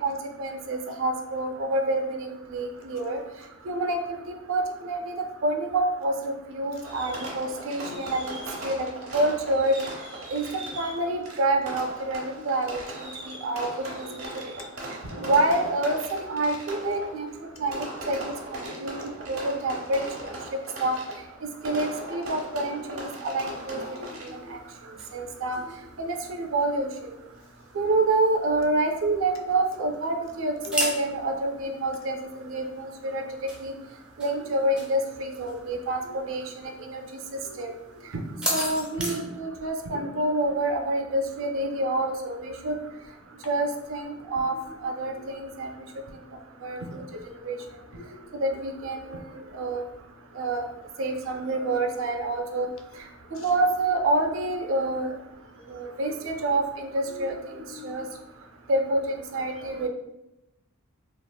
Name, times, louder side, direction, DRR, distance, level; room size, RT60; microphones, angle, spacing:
voice 1, 0.0-3.2 3.7-4.0 4.3-5.2 5.4-8.3 8.6-8.9 9.1-9.8 10.3-10.4 10.8-13.7 15.2-17.3 17.6-18.2 18.5-18.9 19.3-20.0 20.8-21.0 21.6-23.8 24.2-24.6 25.1-25.6 26.0-26.9 27.8-33.2 33.6-33.7 34.2-37.0 37.6-37.7 38.1-42.7 43.5-44.5 44.8-45.7 46.6-47.1 47.5-47.6 48.3-49.8 50.4-50.6 51.0-52.7 53.4-55.1 55.7-58.0 58.7-59.9, right 2 dB, 65° right, 5 dB, 0.4 m, -27 dB
Fireworks, 6.8-24.6, right 1 dB, 85° right, 0.8 m, -39 dB
voice 2, 14.0-14.4 15.1-15.3 18.6-19.7 22.2-23.3 23.7-24.7 25.3-25.7 30.6-30.7 34.4-34.5 36.0-36.2 37.4-37.7 37.9-38.1 40.4-40.5 41.3-41.4 44.5-45.3 47.1-47.6 48.0-48.4 49.5-49.7 51.5-51.6 53.3-53.6 55.5-55.7 56.0-56.3 57.1-57.3 57.7-58.1 59.5-59.7, left 3 dB, 75° left, 2 dB, 0.5 m, -45 dB
sound 1, 23.4-39.2, equal, 5° right, 0.4 m, -39 dB
3.5 x 2.3 x 2.2 m, 0.89 s
head